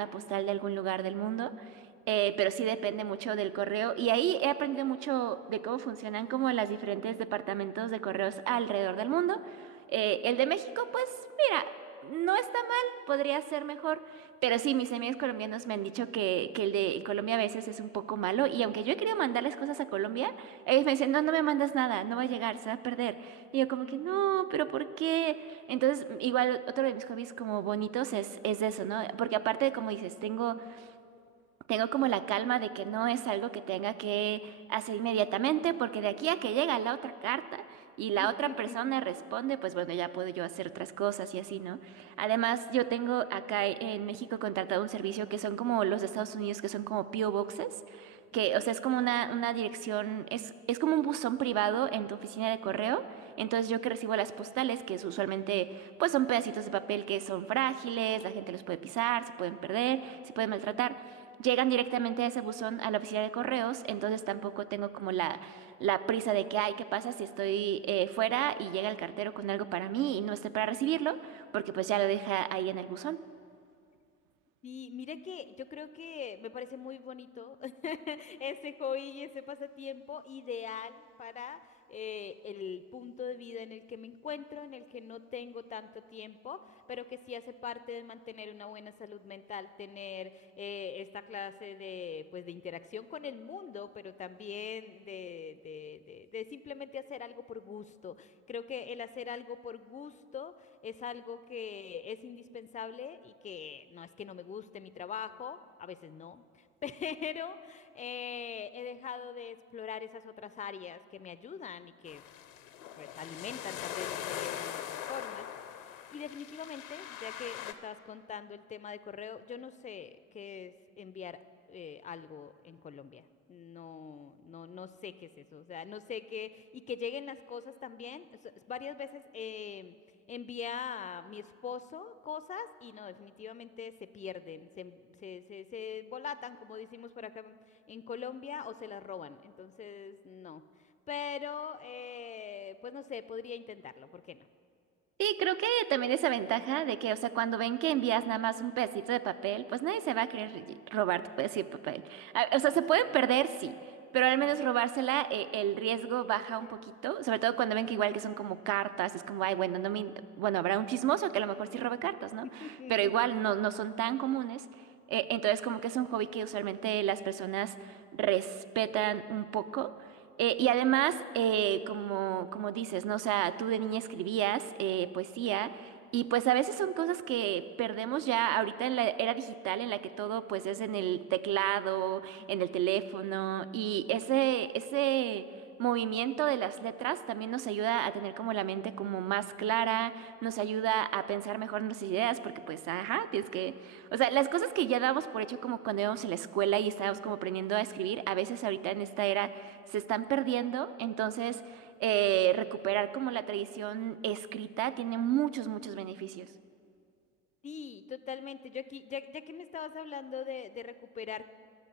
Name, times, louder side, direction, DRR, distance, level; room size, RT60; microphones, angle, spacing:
voice 1, 0.0-1.7 2.1-11.1 11.4-11.7 12.0-30.9 31.7-61.0 61.4-73.2 145.2-153.7 154.1-162.5 162.9-164.6 165.1-169.9 170.4-185.4 185.8-206.5, right 12 dB, 55° right, 15 dB, 0.5 m, -31 dB
voice 2, 23.8-24.3 38.1-39.3 48.3-48.7 74.6-112.2 113.0-121.4 121.7-129.9 130.3-137.6 137.9-140.6 141.1-144.5 154.4-154.7 157.9-158.0 162.0-162.1 162.4-163.1 163.5-163.7 171.0-171.1 175.5-175.7 182.4-182.8 207.6-211.4, left 7 dB, 20° left, 15 dB, 0.4 m, -42 dB
sound 1, 112.1-117.7, left 11 dB, 80° left, 0.6 m, -41 dB
11.5 x 7.2 x 6.8 m, 2.3 s
hypercardioid pair, 50°, 40 cm